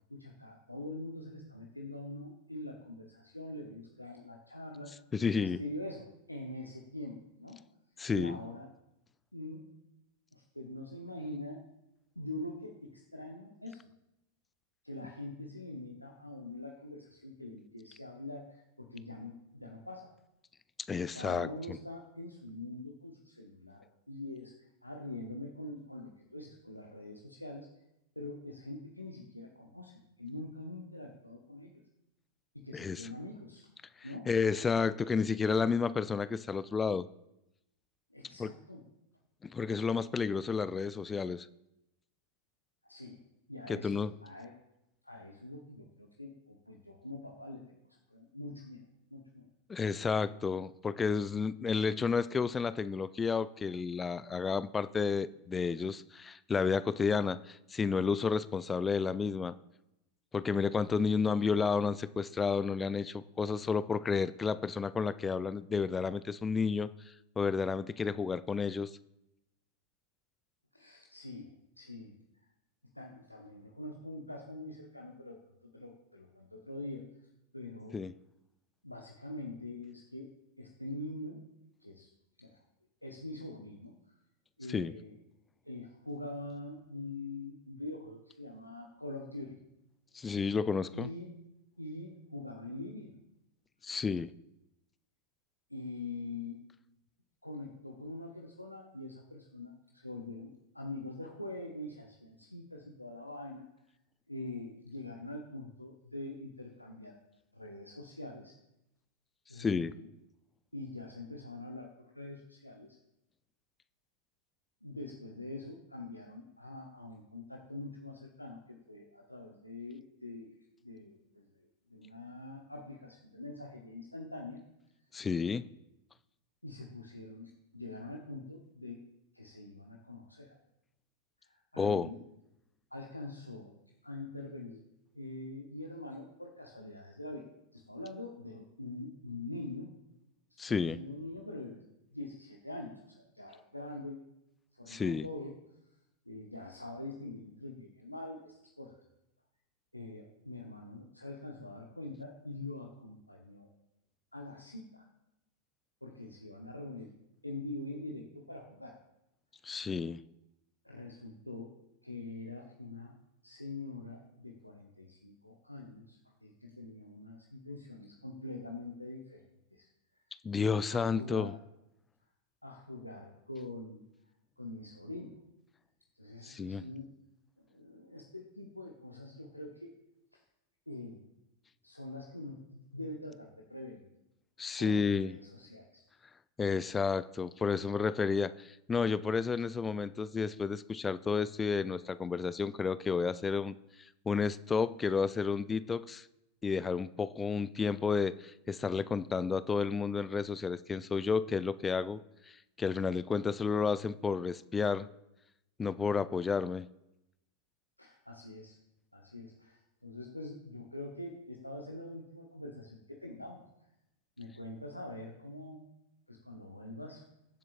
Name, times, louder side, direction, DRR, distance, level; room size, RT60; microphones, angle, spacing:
voice 1, 0.1-7.6 8.1-8.7 9.3-9.7 10.3-11.6 12.1-13.9 14.8-20.1 21.1-27.7 28.2-31.8 32.5-33.7 34.0-34.3 38.1-38.8 42.8-43.2 43.5-44.6 45.0-48.8 49.1-49.5 70.7-72.2 72.9-75.4 75.6-77.1 77.5-78.0 78.8-80.3 80.6-81.4 81.8-82.1 82.4-82.6 83.0-83.9 84.6-85.1 85.6-89.6 90.9-91.3 91.8-93.1 95.7-96.6 97.4-103.7 104.3-107.2 107.5-108.5 109.5-110.1 110.7-113.0 114.8-120.5 120.8-124.6 126.6-129.0 129.3-130.6 131.4-132.2 132.9-133.7 134.0-134.8 135.1-137.4 137.7-139.9 140.5-144.2 144.7-145.5 146.3-149.0 149.9-153.7 154.3-155.1 156.0-157.1 157.4-159.0 160.8-161.7 162.0-163.1 163.4-169.4 169.7-169.9 170.6-171.6 172.6-174.0 174.6-175.3 176.1-177.1 177.6-179.9 180.3-180.4 180.9-181.2 181.8-184.0 184.8-186.0 208.0-208.8 209.1-213.6 214.4-215.8 216.3-217.2, left 2 dB, 85° left, 1 dB, 1.0 m, -44 dB
voice 2, 5.1-5.6 8.0-8.4 20.9-21.8 32.7-33.1 34.3-37.1 38.4-38.5 39.4-41.5 43.7-44.1 49.7-59.6 60.3-66.9 67.4-69.0 77.9-78.1 84.7-84.9 90.1-91.1 93.8-94.3 109.6-109.9 125.1-125.7 131.8-132.1 140.6-141.0 144.9-145.2 159.6-160.2 170.4-171.5 176.5-176.8 184.6-185.4 186.6-193.8 194.3-196.3 196.6-202.2 202.8-205.1 205.8-206.9, left 5 dB, 15° left, 16 dB, 0.4 m, -31 dB
21.5 x 7.5 x 2.6 m, 0.87 s
figure-of-eight pair, 90°, 0 cm